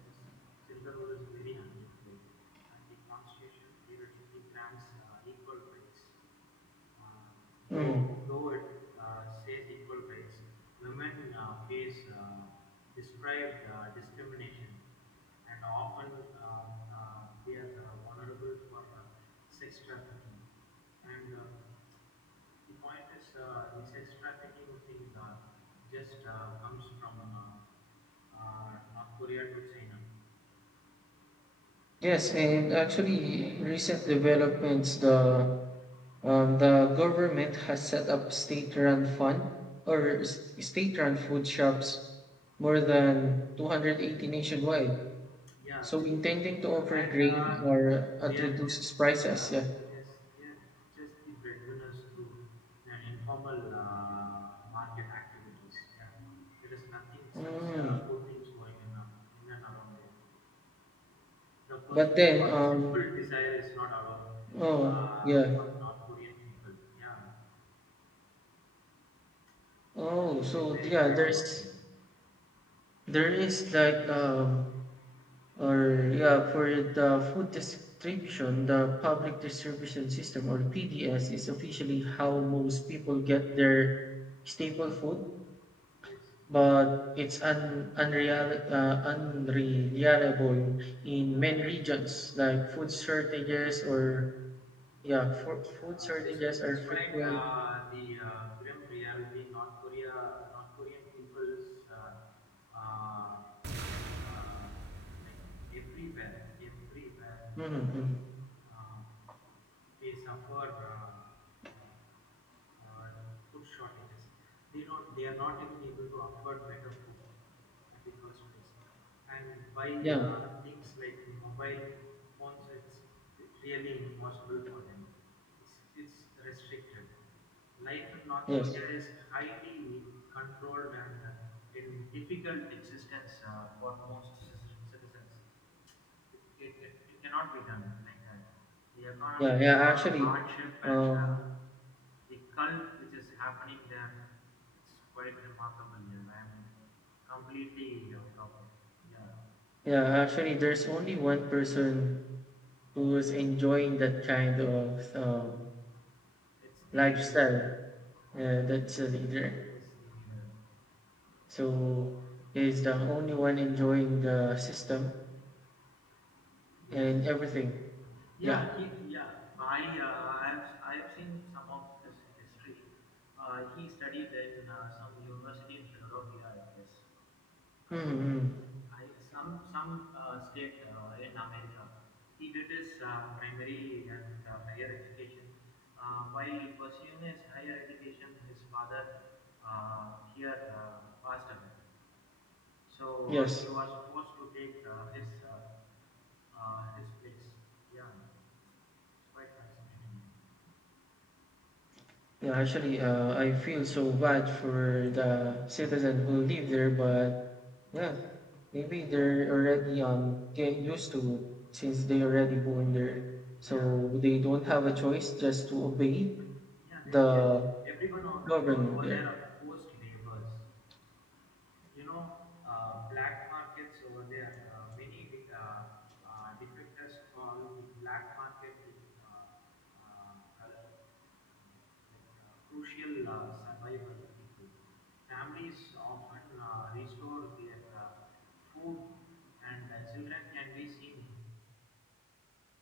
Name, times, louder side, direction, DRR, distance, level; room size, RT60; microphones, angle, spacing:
voice 1, 0.7-1.7 2.1-2.2 3.1-3.2 3.9-4.1 4.5-4.7 5.1-5.2 5.5-5.6 7.0-7.1 7.7-8.0 8.3-8.6 9.0-9.6 9.9-10.3 10.8-12.5 13.2-14.5 15.5-18.8 19.6-20.0 21.1-21.5 22.8-25.3 25.9-27.5 28.3-30.0 45.6-46.2 46.9-47.6 48.3-48.8 49.3-49.5 49.9-50.0 50.4-50.6 51.0-52.3 52.9-56.1 56.6-59.1 59.4-60.0 61.7-62.0 62.4-62.5 62.9-64.2 64.8-67.3 70.6-71.8 86.1-86.2 91.3-91.6 92.8-92.9 95.9-96.4 96.9-101.5 101.9-102.1 102.7-103.4 104.2-104.7 105.7-106.3 106.6-107.4 108.7-109.0 110.0-111.2 112.8-113.1 113.8-113.9 114.7-116.9 118.2-118.3 119.3-121.9 122.4-122.8 123.6-125.0 126.4-127.0 127.8-129.0 129.3-130.0 130.3-131.3 131.7-134.2 136.6-136.7 137.2-137.8 138.3-138.4 139.0-139.5 139.8-141.4 142.3-142.8 143.1-144.1 145.2-146.6 147.3-148.5 149.1-149.3 156.9-157.6 159.7-159.8 160.1-160.4 166.9-167.1 168.4-171.4 171.6-171.8 172.6-172.7 173.4-176.6 178.9-181.9 182.4-184.2 184.5-185.3 186.0-189.0 189.6-191.6 193.0-195.6 196.5-197.3 197.9-198.1 199.4-199.5 213.7-214.0 216.9-217.4 217.9-220.4 222.0-222.3 222.6-225.8 226.3-226.6 227.0-227.7 228.0-228.7 229.3-229.5 230.1-230.3 230.6-230.7 232.7-234.1 235.3-238.1 238.7-239.0 239.6-241.4, left 2 dB, 75° left, 3 dB, 3.9 m, -42 dB
voice 2, 7.7-8.0 32.0-35.6 36.2-39.5 39.9-42.0 42.6-45.0 45.9-49.7 57.3-58.0 61.9-63.0 64.5-65.5 70.0-71.6 73.1-74.7 75.6-84.0 84.5-85.2 86.5-94.3 95.0-97.4 107.6-108.2 120.0-120.3 128.5-128.7 139.4-140.3 140.8-141.3 149.8-152.2 153.0-155.6 156.9-157.7 158.3-159.6 161.5-162.1 162.5-165.2 166.9-167.8 168.4-168.6 177.9-178.6 193.3-193.6 202.4-207.4 207.9-208.2 208.7-211.4 211.7-213.2 213.6-216.3 217.1-217.7 218.5-219.2, equal, ahead, 4 dB, 2.1 m, -29 dB
sound 1, 103.6-107.7, right 1 dB, 50° right, 2.8 m, -44 dB
28.5 x 27.0 x 5.3 m, 0.99 s
head